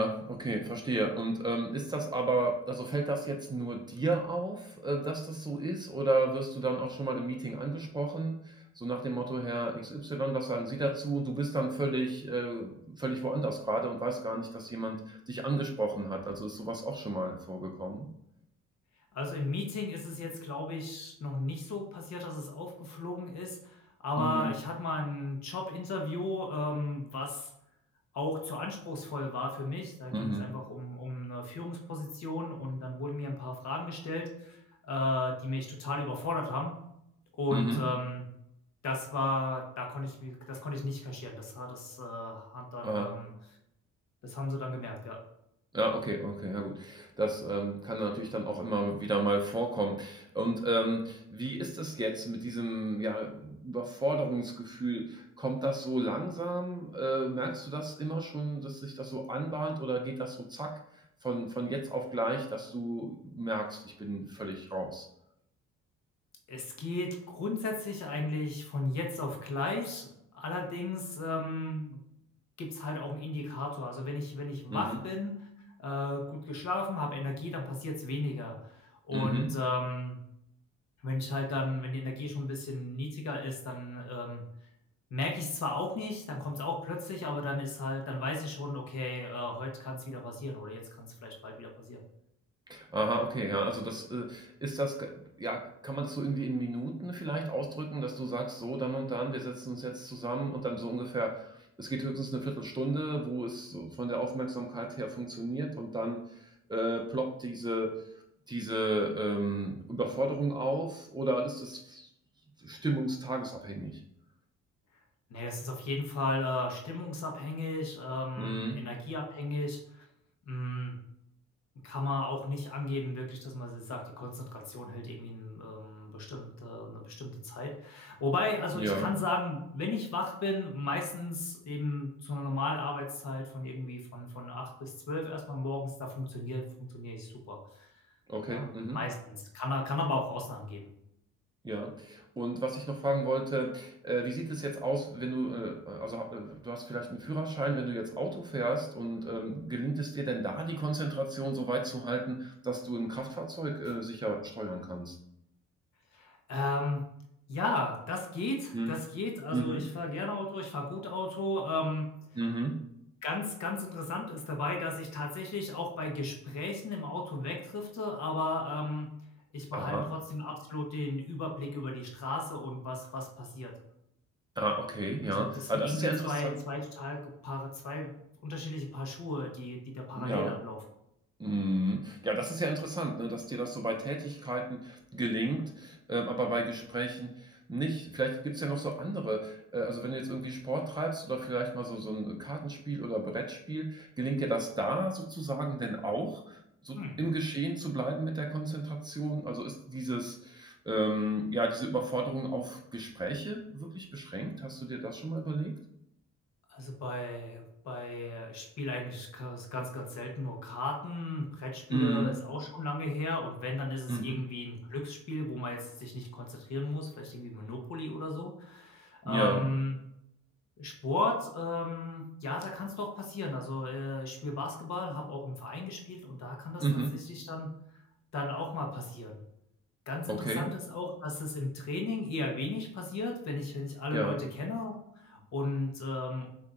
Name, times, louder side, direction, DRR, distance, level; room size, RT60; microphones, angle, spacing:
voice 1, 0.0-18.1 24.2-24.5 30.1-30.5 37.5-37.8 42.8-43.1 45.7-65.1 74.7-75.0 79.1-79.5 92.7-107.9 108.5-112.1 112.6-114.0 118.4-118.8 128.7-129.1 138.3-139.0 141.6-155.2 158.7-159.0 159.5-159.8 162.4-162.8 169.7-170.1 174.6-176.5 180.1-180.6 181.4-205.7 211.9-212.3 214.1-214.4 219.2-219.7 226.8-227.1 230.3-230.7 234.1-234.4, right 2 dB, 15° right, 2 dB, 0.6 m, -33 dB
voice 2, 19.1-27.5 28.1-36.8 37.4-38.2 38.8-43.3 44.2-45.2 66.5-70.1 70.3-72.0 72.6-75.5 75.8-80.2 81.0-84.4 85.1-92.0 115.3-120.0 120.5-121.0 121.8-137.9 138.5-140.9 156.1-157.0 157.5-162.1 163.2-169.1 169.5-173.7 175.3-178.1 178.4-180.8 196.9-197.2 206.7-220.0 220.8-226.8 227.1-227.7 228.3-229.4 230.1-236.5, left 2 dB, 60° left, 2 dB, 1.1 m, -35 dB
6.6 x 2.9 x 2.5 m, 0.77 s
cardioid pair, 90°, 30 cm